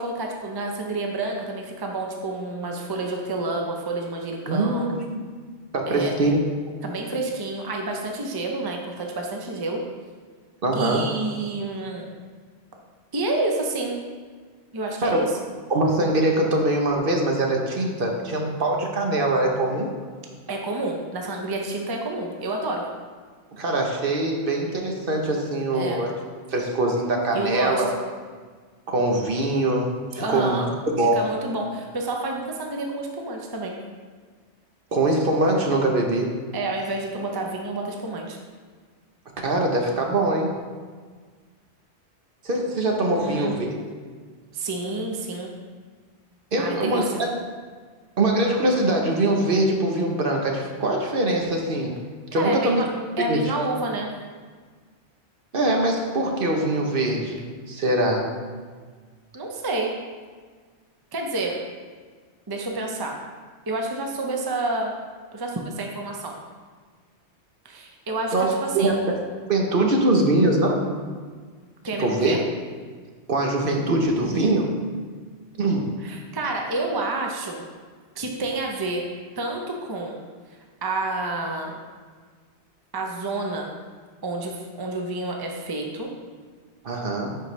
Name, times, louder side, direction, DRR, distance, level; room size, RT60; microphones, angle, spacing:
voice 1, 0.0-4.9 5.9-6.2 6.8-9.8 10.7-12.1 13.1-14.0 14.7-15.3 20.5-22.8 25.7-26.1 27.3-27.8 30.2-30.7 31.1-33.8 36.5-38.4 43.1-43.5 44.5-45.5 46.6-47.2 52.4-52.9 53.2-54.1 59.3-59.9 61.1-61.6 62.5-63.2 63.7-64.9 65.3-66.4 67.6-69.0 71.8-72.4 76.0-77.7 78.2-79.0 79.4-80.2 80.5-81.8 82.9-83.7 84.2-86.1, right 2 dB, 25° right, 1 dB, 0.6 m, -29 dB
voice 2, 4.5-5.2 5.7-6.4 10.6-11.1 15.0-15.2 15.7-19.9 23.5-26.1 26.5-27.9 28.9-30.7 31.0-31.3 34.9-36.3 39.4-40.5 42.4-43.8 46.5-47.3 48.2-52.0 52.3-52.8 53.2-53.5 55.5-58.3 68.3-68.9 69.5-70.8 72.0-72.4 73.3-74.7 75.6-75.9 86.8-87.4, right 2 dB, 50° right, 1 dB, 1.0 m, -23 dB
10.5 x 4.5 x 3.1 m, 1.5 s
omnidirectional pair, 1.2 m